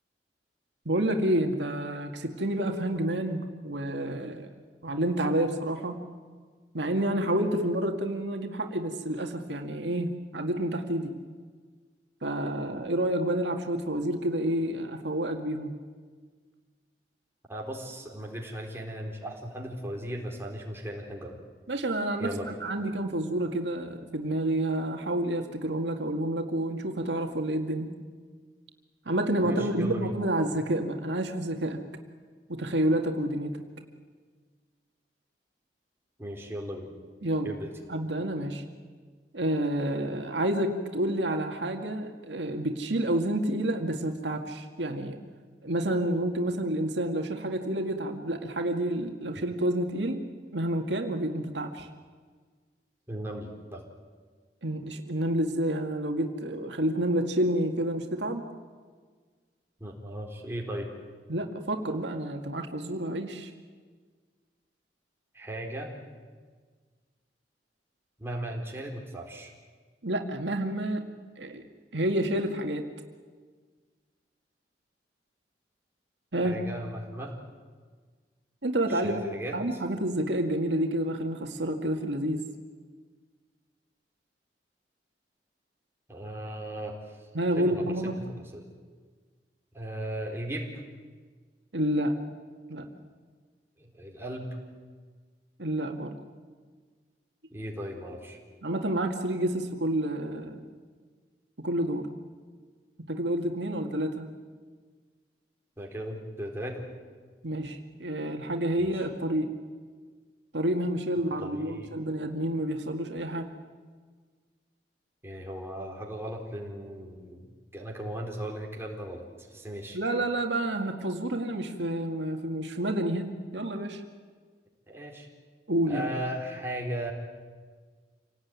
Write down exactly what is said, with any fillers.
بقول لك ايه انت؟ كسبتني بقى في هانج مان و... وعلمت عليا بصراحة. مع اني يعني حاولت في المرة التانية ان انا اجيب حقي، بس للاسف يعني ايه عديت من تحت ايدي. فا ايه رأيك بقى نلعب شوية فوازير كده، ايه افوقك بيهم؟ آه بص، ما اكذبش عليك، يعني انا مش احسن حد في الفوازير، بس ما عنديش مشكله ان احنا نجرب. ماشي، انا عن نفسي يلا بينا. عندي كام فزورة كده في دماغي، هحاول ايه افتكرهم لك اقولهم لك ونشوف هتعرف ولا ايه الدنيا. عامة هي معتمد ماشي، يلا الموضوع بينا. معتمد على الذكاء بقى، انا عايز اشوف ذكائك وتخيلاتك ودنيتك. ماشي، يلا بينا. يلا ابدا يا سيدي. ابدأ انا، ماشي. آه عايزك تقول لي على حاجة آه بتشيل أوزان تقيلة بس ما بتتعبش يعني. مثلا ممكن مثلا الإنسان لو شال حاجة تقيلة بيتعب، لا الحاجة دي لو شالت وزن تقيل مهما كان ما بي- ما بتتعبش. النمله. الن- النمل ازاي يعني؟ أنا لو جيت خليت نملة تشيلني كده مش تتعب؟ ما اعرفش ايه، طيب. لا أفكر بقى، أنا أنت معاك فزورة عيش. حاجه مهما اتشالت ما تتعبش. لا مهما آه، هي شالت حاجات. ها؟ حاجه مهما أنت بقى تعالي شالت تعالي حاجات. في حاجات الذكاء الجميلة دي كده بقى، خليني أخسرك كده في اللذيذ. آه ها غلب سيبنا نفكر سيبنا حمارك. نفكر سيبنا. آه الجيب. لا. لا. القلب. لا برضه. ايه طيب، ما اعرفش. عامة معاك ثلاثة جيسز في كل في كل دور. انت كده قلت اتنين ولا تلاتة؟ ده كده قلت ثلاثه. ماشي، آه، الحاجة هي ماشي. الطريق. الطريق مهما شال العربيات طريق. شال بني آدمين ما بيحصلوش أي حاجة. يعني هو حاجه غلط، لان انا كمهندس هقول لك الكلام ده غلط، بس لا ماشي. لا لا بقى، احنا في فزورة هنا، مش في في- مش في مدني هنا. يلا يا باشا. ماشي. قول يلا. آه حاجة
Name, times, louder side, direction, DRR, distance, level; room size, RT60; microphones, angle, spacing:
voice 1, 0.9-4.5 4.8-6.0 6.7-11.1 12.2-15.8 21.7-27.9 29.1-31.8 32.5-33.6 37.2-37.5 37.9-38.6 39.3-45.2 45.6-50.2 50.5-51.9 54.6-58.4 61.3-63.5 70.0-71.0 71.4-71.6 71.9-72.9 76.3-76.6 78.6-82.4 87.3-88.2 91.7-92.2 92.7-92.9 95.6-96.2 98.6-100.6 101.6-102.1 103.1-104.3 107.4-109.5 110.5-113.5 119.9-124.0 125.7-126.0, right 1 dB, 90° right, 4 dB, 2.1 m, -29 dB
voice 2, 17.5-21.4 22.2-22.6 29.4-30.1 36.2-36.9 37.4-37.7 53.1-53.8 59.8-60.9 65.3-66.0 68.2-69.5 76.4-77.3 78.9-79.6 86.1-87.2 87.6-88.2 88.5-88.7 89.7-90.7 93.8-94.6 97.5-98.4 105.8-106.9 108.8-109.0 111.4-111.9 115.2-120.0 124.9-125.3 125.9-127.1, right 1 dB, 15° right, -1 dB, 4.2 m, -37 dB
27.5 x 18.0 x 9.6 m, 1.6 s
head